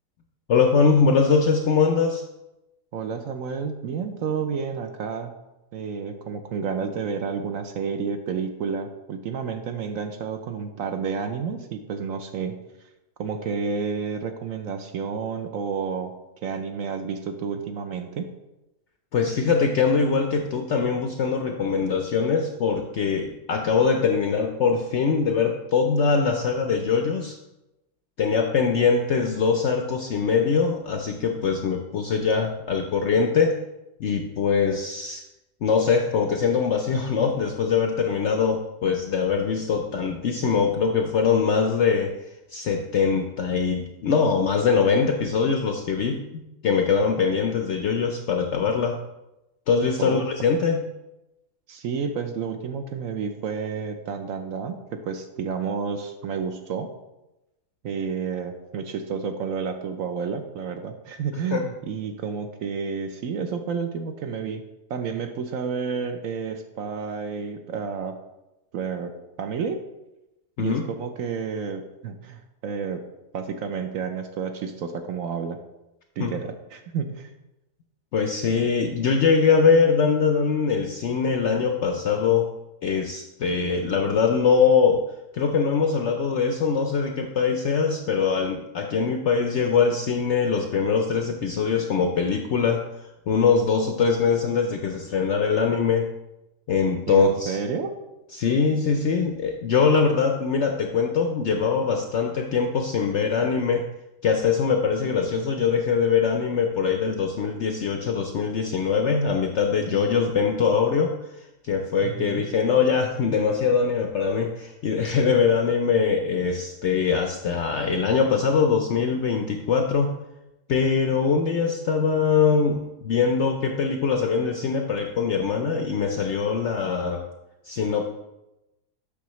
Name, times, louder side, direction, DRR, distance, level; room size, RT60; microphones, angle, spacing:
voice 1, 0.5-2.2 19.1-27.4 28.2-33.5 34.0-35.2 35.6-42.1 42.5-49.0 49.7-50.8 61.5-61.6 70.6-70.8 76.2-76.3 78.1-82.5 82.8-85.0 85.3-92.8 93.3-96.1 96.7-97.6 98.3-103.8 104.2-111.1 111.6-120.1 120.7-127.2 127.7-128.1, left 5 dB, 65° left, 4 dB, 0.7 m, -22 dB
voice 2, 2.9-5.3 5.7-12.5 13.2-16.1 16.4-18.3 50.0-50.3 51.7-56.9 57.8-64.6 64.9-68.2 68.7-69.1 69.4-69.8 70.6-73.0 73.3-75.6 76.2-77.3 97.1-97.9 112.0-112.4, right 6 dB, 65° right, 7 dB, 0.9 m, -30 dB
8.3 x 5.9 x 3.1 m, 0.95 s
omnidirectional pair, 1.7 m